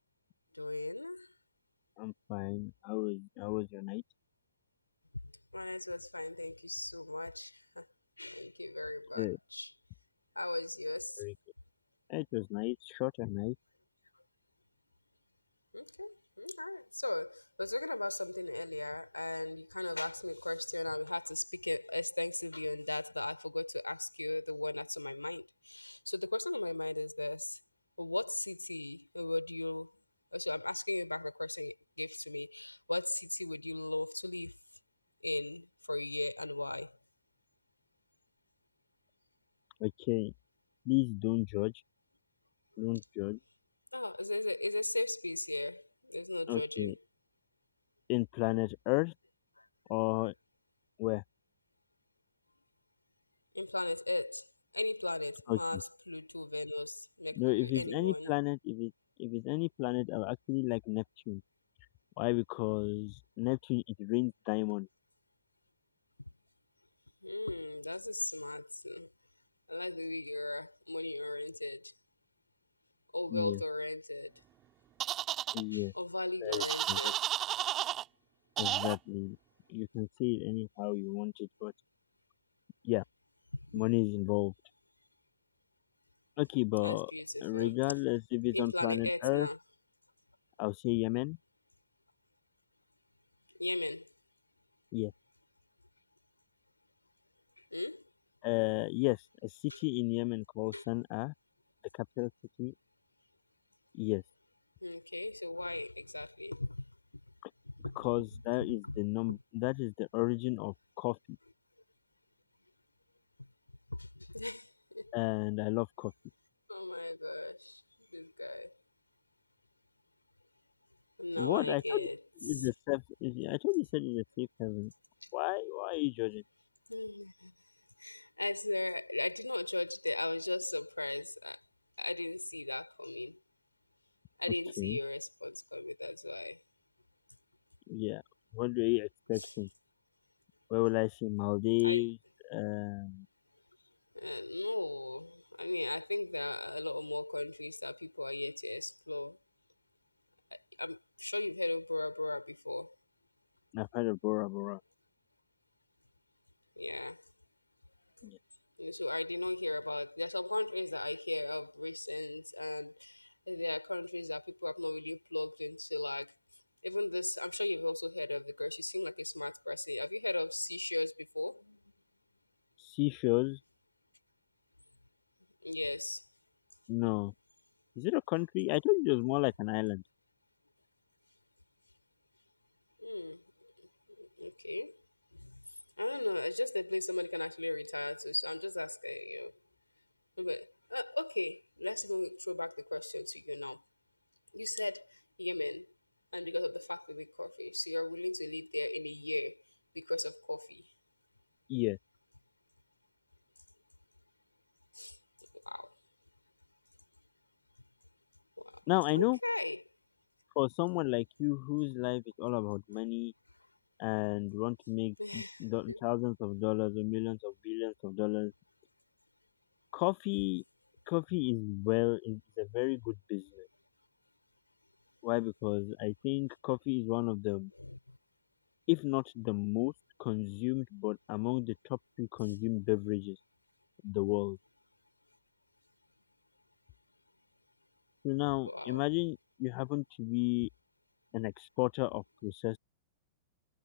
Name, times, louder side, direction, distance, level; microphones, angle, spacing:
voice 1, 0.5-1.3 5.5-7.9 8.2-9.7 10.4-11.2 15.7-27.6 28.0-29.9 30.3-34.6 35.2-37.0 43.9-47.0 49.6-49.7 50.2-50.3 53.5-54.5 54.7-58.3 67.2-69.1 69.7-71.9 73.1-74.3 75.7-77.2 83.7-83.8 86.8-87.8 88.5-89.6 93.6-94.1 97.7-98.0 99.7-99.8 100.7-100.8 104.8-106.9 107.6-108.0 108.7-109.4 113.9-115.1 116.7-117.8 118.1-118.7 121.2-122.2 122.5-122.7 126.9-127.5 128.0-131.6 132.0-133.4 134.4-136.6 139.4-139.5 141.8-142.1 144.1-149.4 150.5-152.9 156.8-157.2 158.2-158.3 158.8-166.3 166.8-171.8 175.6-176.3 183.0-183.4 184.2-185.0 185.3-185.6 186.0-189.5 190.4-193.8 194.5-195.9 196.3-199.6 199.9-200.9 204.9-205.2 205.7-205.9 208.6-208.8 209.1-209.8 215.2-216.0 227.8-228.2 232.5-232.6 238.6-239.0, left 2 dB, 85° left, 4.5 m, -37 dB
voice 2, 2.0-4.0 9.2-9.4 11.2-11.3 12.1-13.5 39.8-40.3 40.9-41.7 42.8-43.4 46.5-46.9 48.1-49.1 49.9-50.3 51.0-51.2 55.5-55.6 57.4-58.9 59.2-61.4 62.2-64.9 73.3-73.6 75.5-75.9 76.4-77.1 78.6-79.4 79.7-81.7 82.8-83.0 83.7-84.5 86.4-87.1 87.4-89.5 90.6-91.4 94.9-95.1 98.4-101.3 101.9-102.3 102.6-102.7 103.9-104.2 108.0-111.2 115.1-116.1 121.4-122.1 122.4-124.9 125.3-126.4 134.8-135.0 137.9-138.2 138.5-139.7 140.7-142.2 142.4-143.3 153.7-154.8 158.2-158.4 172.8-173.6 176.9-177.3 178.0-180.0 201.7-202.0 208.9-209.4 210.6-213.3 214.0-218.5 219.9-220.6 221.1-223.7 225.2-227.7 228.9-229.9 230.2-233.4 234.0-234.6 238.2-240.7 241.3-242.8, left 40 dB or more, 45° left, 0.5 m, -33 dB
sound 1, 75.0-75.6 76.5-78.0 78.6-79.0, right 12 dB, 30° right, 2.1 m, -32 dB
figure-of-eight pair, 100°, 0 cm